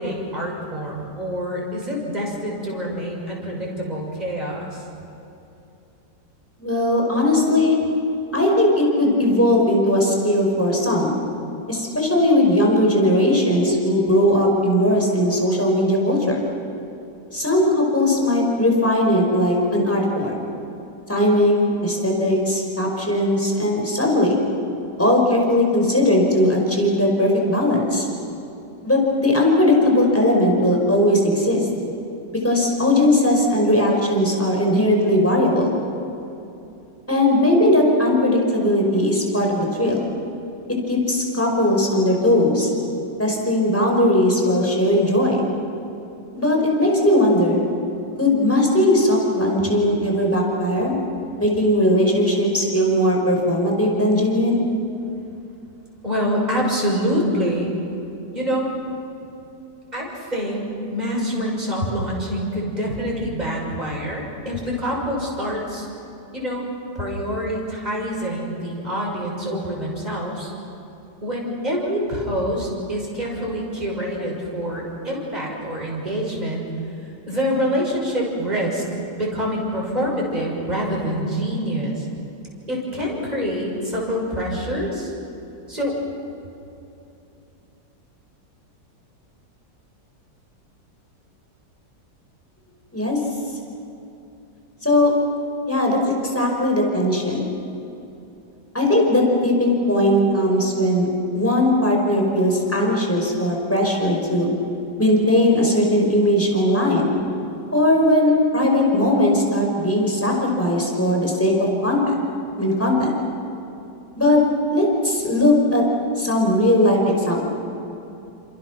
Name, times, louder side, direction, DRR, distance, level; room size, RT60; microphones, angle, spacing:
voice 1, 0.0-4.8 56.0-57.8 58.3-58.7 59.9-60.6 60.9-65.9 66.3-66.6 66.9-70.5 71.2-76.6 77.3-78.8 79.1-82.1 82.7-85.1 85.7-85.9, equal, 20° right, -3 dB, 6.5 m, -26 dB
voice 2, 6.6-7.8 8.3-11.1 11.7-16.4 17.3-20.4 21.1-24.4 25.0-28.1 28.8-31.7 32.3-35.7 37.1-40.0 40.7-42.7 43.2-45.5 46.3-47.6 48.2-51.0 51.4-54.6 92.9-93.2 94.8-95.1 95.7-96.0 96.3-97.5 98.7-101.1 101.3-104.5 105.0-107.2 107.7-112.2 112.6-113.1 114.2-114.4 114.7-115.8 116.2-117.5, left 1 dB, 5° left, -1 dB, 5.2 m, -19 dB
30.0 x 27.5 x 6.2 m, 2.9 s
omnidirectional pair, 1.9 m